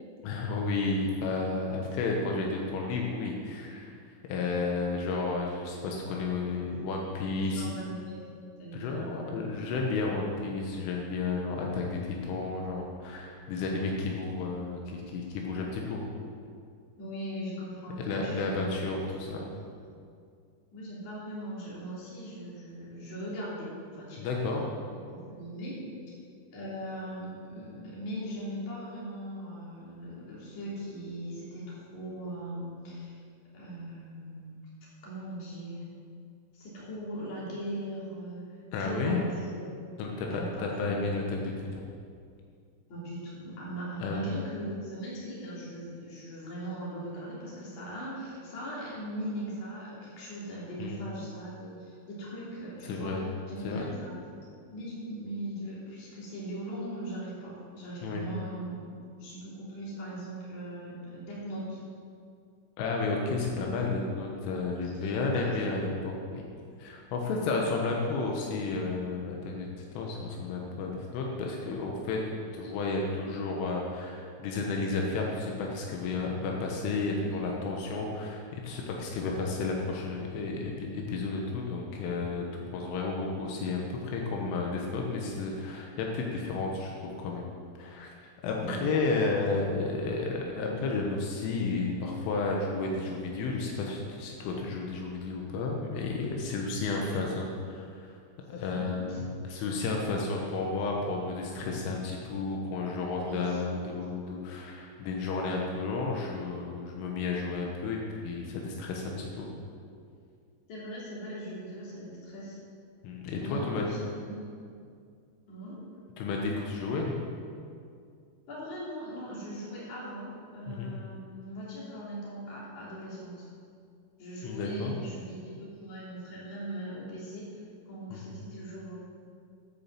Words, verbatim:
Oui, euh, après, quand j'ai des temps libres, oui. Euh, genre, je sais pas si tu connais euh, One Piece. Genre, vas-y, dis-moi. Genre, euh, j'aime bien One Piece, j'aime bien genre, Attaque des Titans, genre des animés qui bougent, euh, qui, qui, qui bougent un petit peu. Oui, oui, je comprends. Après, La- je suis. L'aventure, tout ça. Moi, j'aime pas vraiment. Je- Moi aussi, je, je, je regardais, on va dire, D'accord. les dessins animés. Euh, mais j'aimais pas vraiment euh, le- le- ceux qui c'était trop euh, euh, comment on dit c'est trop la guerre euh, Ah oui? violente, je Donc t'as pas, j'aime pas t'as pas trop. aimé l'Attaque des Titans? Pas du tout. Ah, ma- Ah oui. Malgré que ça m'intrigue, hein, je, je, je veux vraiment le regarder parce que ça a, ça a un meaning, ça a quelque chose, des Hmm, messages, ça a des, des trucs, euh, tu c'est vois. vrai, J'aime c'est vrai. bien ça. Mais, je- mais le- puisque c'est violent, j'arrive pas. J'arrive pas. Oui. Moi, je suis beaucoup plus, par exemple, euh, Death Note. Ah oui, ok, c'est pas mal, Death Note. euh, j'ai C'est bien pas aimé à violent. l'époque, oui. En fait, ça ressemble un peu aussi, euh, Attaque des Titans, ça ressemble un peu à Death Note parce que, en fait, tu vois, il y a toujours euh, des analyses à faire, tu sais pas qu'est-ce qui va, va passer, il y a toujours la tension et tu sais pas qu'est-ce qui va passer la prochaine é- épi- épisode et tout, donc euh, tu penses vraiment beaucoup. C'est à peu près comme euh, Death Note, mais c'est- il y a une petite différence, je trouve quand même. Après, euh, après j'aime aussi parfois jouer des jeux vidéo. Je sais pas si, si toi tu joues des jeux vidéo ou pas, mais c'est aussi un façon, euh, c'est aussi une façon pour moi pour me déstresser un petit peu quand je rentre d'un- de, de- d'une journée un peu longue. Je, je me mets à jouer un peu et puis ça déstresse un petit peu. C'est vrai, c'est vrai, les jeux vidéo, ça déstresse. Mm. Et toi, tu Moi m'as, aussi. Hein. tu m'as dit que tu jouais? Pas vraiment, non, je jouais avant, Mhm. euh, on va dire en étant a- adolescente. Je jouais D'accord. des jeux vidéo, moi et mon frère, même euh, au P C, quand Mhm. c'était toujours.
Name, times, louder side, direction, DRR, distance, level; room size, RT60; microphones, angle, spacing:
voice 1, 0.2-4.0 4.3-7.7 8.7-16.0 18.0-19.4 24.2-24.6 38.7-39.2 40.0-41.8 44.0-44.3 50.8-51.0 52.8-53.2 53.7-53.9 58.0-58.3 62.8-66.4 66.8-69.7 70.0-72.2 72.5-86.9 87.2-87.5 87.8-98.2 98.5-109.5 113.0-113.9 116.2-117.2 120.7-121.0 124.4-125.0 128.1-128.3, left 3 dB, 80° left, -1 dB, 3.7 m, -32 dB
voice 2, 7.3-8.3 8.6-9.5 17.0-18.8 19.4-19.7 20.7-24.2 25.1-25.8 26.5-33.2 33.5-34.5 35.0-35.9 36.5-39.6 40.3-40.9 42.9-53.1 53.5-54.2 54.7-58.8 59.2-61.8 64.9-65.6 77.3-77.4 88.6-88.9 96.6-97.4 98.6-99.2 103.1-103.6 110.7-112.6 113.4-114.7 115.5-115.8 118.5-123.5 124.2-129.0, right 1 dB, 40° left, -7 dB, 4.2 m, -39 dB
10.0 x 8.5 x 7.5 m, 2.3 s
omnidirectional pair, 5.6 m